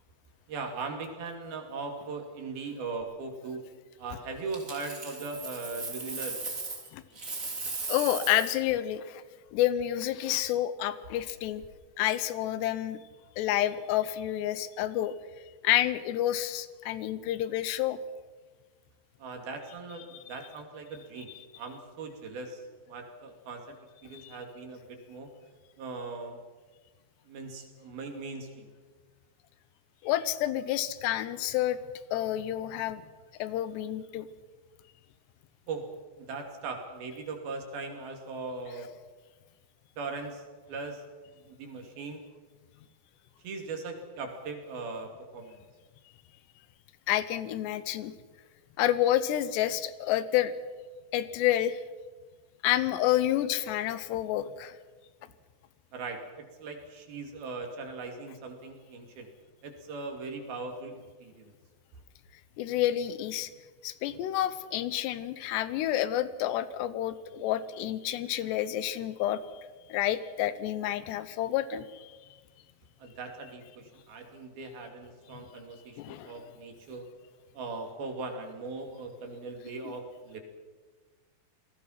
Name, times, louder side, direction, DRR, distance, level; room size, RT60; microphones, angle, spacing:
voice 1, 0.5-3.6 4.0-6.4 19.2-25.3 25.8-26.4 27.3-28.7 35.7-35.9 36.2-38.9 40.0-42.2 43.4-45.7 55.9-59.3 59.6-61.5 68.4-68.5 73.0-77.0 77.5-80.4, right 3 dB, 65° right, 3 dB, 4.4 m, -39 dB
Coin (dropping), 4.5-6.9 7.1-8.6 11.4-11.6, right 3 dB, 20° right, 3.0 m, -37 dB
voice 2, 7.9-9.2 9.5-11.6 12.0-13.0 13.4-15.1 15.6-18.0 24.1-24.4 30.0-31.8 32.1-33.0 33.4-34.3 47.1-48.1 48.8-50.5 51.1-51.8 52.6-54.7 62.6-63.5 63.8-69.4 69.9-72.2 75.3-75.4 76.0-76.3, left 12 dB, 85° left, 14 dB, 3.1 m, -29 dB
28.5 x 20.0 x 5.8 m, 1.4 s
omnidirectional pair, 4.8 m